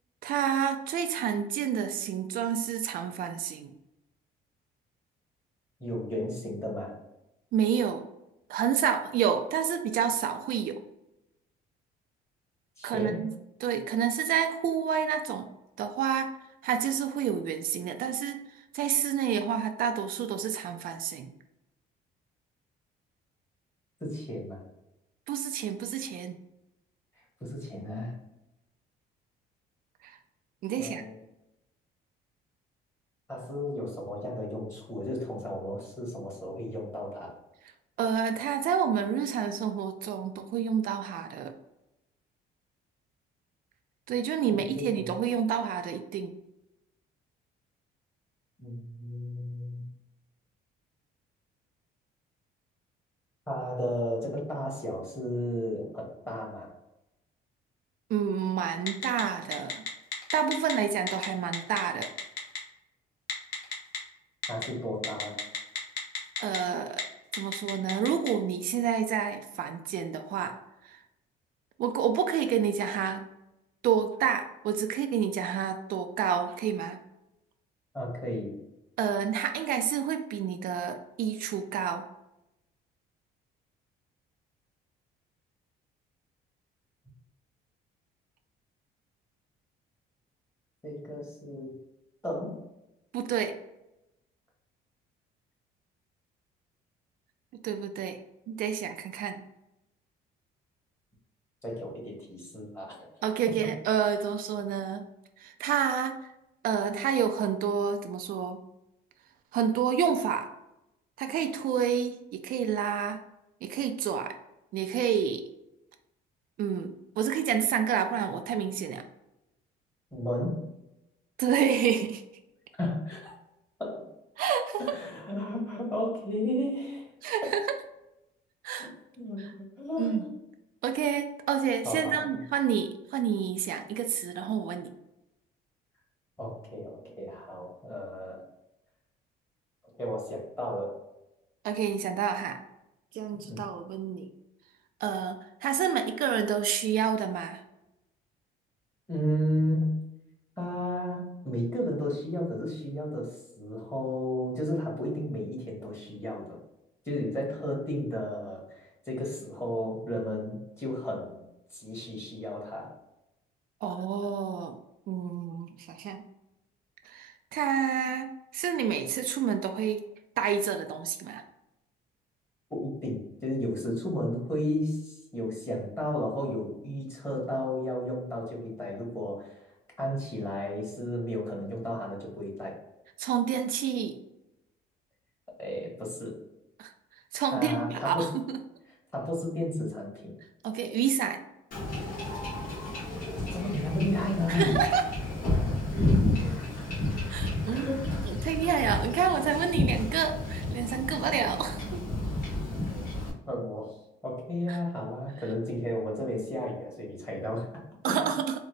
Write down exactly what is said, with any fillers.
它最常见的形状是长方形，有圆形的吗？没有，很少有，但是比较少会有，可钱能对，可能是在户外那种的话，它就是会有圆形的，但是在室内的话，它大多数都是长方形，是钱吗？不是钱，不是钱，不是钱啊。你在想，呃，它是有什么样的用处的？就是通常我们是什么时候会用到它？呃，它在我们日常生活中都会用到它的，对，就你每一天你都会嗯用到它的，一定。嗯，它的这个大小是很大吗？嗯，蛮大的，大部分来讲都还蛮大的。它是多大呢？呃，怎么说呢？如果你现在在房间的话，我我不可以跟你讲它多大，我只可以跟你讲它多高，可以吗？啊，可以。呃，它应该是会比你的衣橱高。这个是灯。不对，不对，不对，你再想看看。再给我一点提示吧。OK OK，呃，怎么说呢？它呃，它有很多怎么说？很多用法，它可以推，也可以拉，也可以拽，也可以，嗯，我是可以讲这三个啊，不然我太明显了。门。对，OK。嗯，OK，而且现在好换你换你想一个词，然后我问你，，OK OK，好，呃，OK，我想到了。OK，你想到了哈？这样知道嗯，我问你，呃，它是每一个人都需要的吗？嗯，他每个人都需要，可是需要的时候，就是他不一定每一天都需要的，就是你在特定的这个时候，人们就很急需需要它。哦，嗯，想象，它是你每次出门都会带着的东西吗？不一定，就是有时出门会有想到，然后有预测到要用到就会带，如果看起来是没有可能用到它的，就不会带。充电器，诶，不是。充电宝 它它不是它不是电子产品。，OK，雨伞，怎么你那么厉害呢？嗯，太厉害了！你看，我才问你两个，两三个不了。呃，我 OK 呀，好啊，可能今天我们这边下雨啊，所以你猜到。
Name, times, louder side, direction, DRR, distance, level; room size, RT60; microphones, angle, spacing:
voice 1, 0.2-3.7 7.5-8.0 8.5-10.8 12.8-13.3 13.6-15.5 15.8-16.3 16.6-18.4 18.7-21.3 25.3-26.4 30.0-30.2 30.6-31.1 38.0-41.5 44.1-46.3 58.1-59.8 60.3-62.1 66.4-67.0 67.3-70.6 70.8-71.0 71.8-73.2 73.8-77.0 79.0-82.0 93.1-93.6 97.6-98.2 98.5-99.4 103.2-105.0 105.4-106.2 106.6-108.6 109.5-110.5 111.2-113.2 113.6-114.4 114.7-115.4 116.6-119.0 121.4-122.2 124.4-124.8 127.2-127.6 128.6-128.9 130.0-130.2 130.8-134.9 141.6-142.6 143.1-144.3 145.0-147.6 163.8-164.8 165.1-166.2 167.1-170.0 170.4-171.4 183.2-184.2 186.8-186.9 187.3-188.4 190.6-191.4 194.5-195.0 197.3-197.9 198.2-202.0 204.7-204.8 208.0-208.5, right 8 dB, 60° right, 7 dB, 0.4 m, -29 dB
voice 2, 5.8-7.0 12.8-13.2 24.0-24.6 27.4-28.2 30.8-31.2 33.3-37.4 44.5-45.1 48.6-49.8 53.5-56.7 64.5-65.4 77.9-78.6 90.8-91.7 92.2-92.6 101.6-103.1 103.5-103.7 120.1-120.6 122.8-123.3 123.8-124.0 124.8-127.1 127.4-127.5 128.8-128.9 129.2-130.3 131.8-132.4 136.4-138.4 140.0-141.0 143.5-143.7 149.1-150.0 150.6-156.6 157.0-161.4 161.7-163.0 172.7-179.5 180.0-182.8 185.6-186.3 187.5-188.3 189.1-190.3 193.5-194.8 197.6-198.2 202.9-203.0 203.5-204.0 204.2-207.7 208.1-208.2, left 1 dB, 15° left, -3 dB, 1.4 m, -33 dB
Telephone, 58.9-59.2 59.5-60.7 61.1-61.3 61.5-62.6 63.3-64.0 64.4-64.6 65.0-66.6 66.9-67.0 67.3-68.3, left 6 dB, 70° left, 0.9 m, -32 dB
Wind / Ocean / Boat Water vehicle, 191.7-203.3, left 1 dB, 55° left, 1.3 m, -31 dB
3.7 x 2.1 x 3.1 m, 0.89 s
cardioid pair, 110°, 17 cm